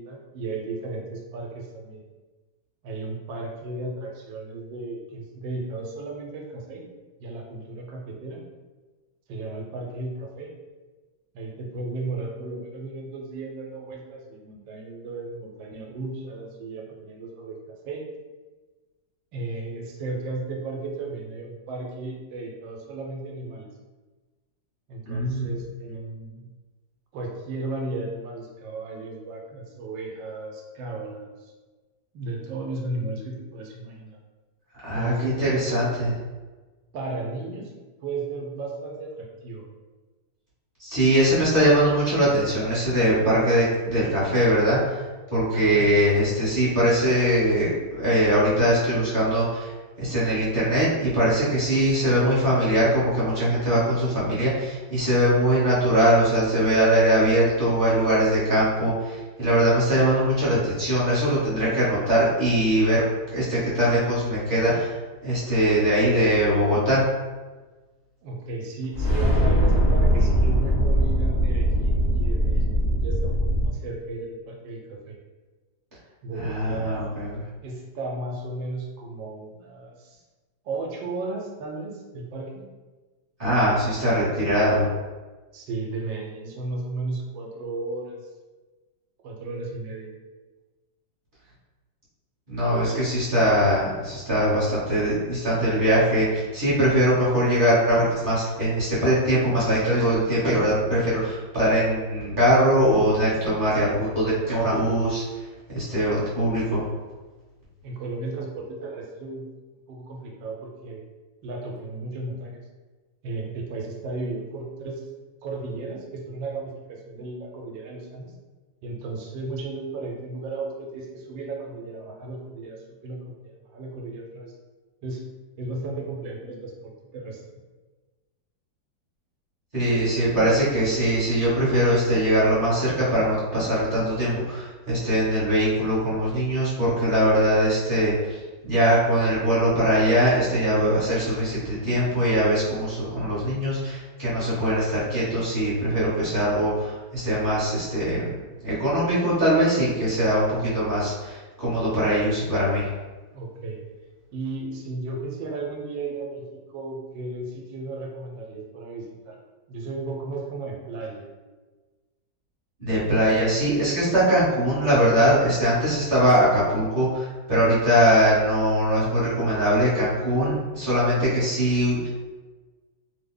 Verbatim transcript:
y hay diferentes parques también. Hay un parque de atracciones de, que es dedicado solamente al café y a la cultura cafetera. Se llama el Parque del Café. Ahí te puedes demorar por lo menos unos dos días dando vueltas y montando en montañas rusas y aprendiendo sobre el café. Eh, cerca de este parque también hay un parque dedicado solamente a animales. Mm, Entonces tienen cualquier variedad de animales, caballos, vacas, ovejas, cabras, de todos los animales que te puedas imaginar. ah, qué Entonces, interesante. para niños puede ser bastante atractivo. Sí, ese me está llamando mucho la atención, ese del Parque de- del Café, ¿verdad? Porque este sí parece, eh, ahorita estoy buscando este en el internet y parece que sí se ve muy familiar, como que mucha gente va con su familia y se ve muy natural, o sea, se ve al aire abierto, hay lugares de campo y la verdad me está llamando mucho la atención, eso lo tendré que anotar y ver este qué tan lejos me queda este de ahí de Bogotá. Ok, si, si vas a ir a ese parque, sí es mejor ir a Medellín y de Medellín ya está un poco más cerca ir al Parque del Café. Ah, Bogotá ok, ok. está más o menos como a unas ocho horas, tal vez, del parque. Ah, sí está retirado. Sí, de Medellín son más o menos cuatro horas, cuatro horas y media. No, es que sí está, sí está bastante distante el viaje. Sí, prefiero mejor llegar ahorita más en este de tiempo, más bajito del tiempo, y la verdad prefiero parar en carro o tener que tomar algún o de un bus, este, o público. En Colombia el transporte terrestre es un poco complicado porque la tocamos muchas montañas. Eh, el país está dividido por tres cordilleras que son una ramificación de la cordillera de los Andes. Y entonces muchas veces para ir de un lugar a otro tienes que subir la cordillera, bajar la cordillera, subir la cordillera, bajar la cordillera otra vez. Entonces es bastante complejo el transporte terrestre. Sí, sí, parece que sí, sí, yo prefiero este, llegar lo más cerca para no pasar tanto tiempo este, en el vehículo con los niños, porque la verdad, este, ya con el vuelo para allá, este, ya va a ser suficiente tiempo y ya ves cómo son los niños, que no se pueden estar quietos y prefiero que sea algo este, más este, económico tal vez y que sea un poquito más cómodo para ellos y para mí. Ok. Y si yo quisiera algún día ir a México, ¿qué sitios me recomendarías para visitar? Yo soy un poco más como de playa. De playa, sí, es que está Cancún, la verdad, este, antes estaba Acapulco, pero ahorita no, no es muy recomendable Cancún, solamente que sí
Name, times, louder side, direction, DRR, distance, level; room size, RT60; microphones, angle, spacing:
voice 1, 0.0-2.0 2.8-6.8 7.2-8.4 9.3-10.5 11.3-17.6 17.8-18.1 19.3-23.7 24.9-26.4 27.1-31.5 32.1-34.2 34.9-35.9 36.9-37.7 38.0-39.6 45.5-45.9 68.2-75.2 76.2-77.1 77.6-80.2 80.6-82.6 83.8-84.4 85.5-88.3 89.2-90.1 107.8-109.4 109.9-111.0 111.4-112.6 113.2-115.0 115.4-118.3 118.8-124.5 125.0-125.2 125.6-127.4 153.3-153.8 154.3-159.4 159.7-161.2, right 3 dB, 85° right, 0 dB, 1.3 m, -34 dB
voice 2, 25.1-25.4 34.8-36.1 40.8-45.0 45.3-49.7 50.0-63.0 63.3-64.9 65.2-67.0 76.4-77.4 83.4-84.9 92.5-105.2 105.7-106.8 129.7-148.3 148.6-152.9 162.8-172.1, equal, 35° right, -10 dB, 1.0 m, -21 dB
sound 1, 68.9-73.7, equal, 15° right, 0.7 m, -21 dB
3.1 x 2.1 x 3.7 m, 1.3 s
omnidirectional pair, 2.0 m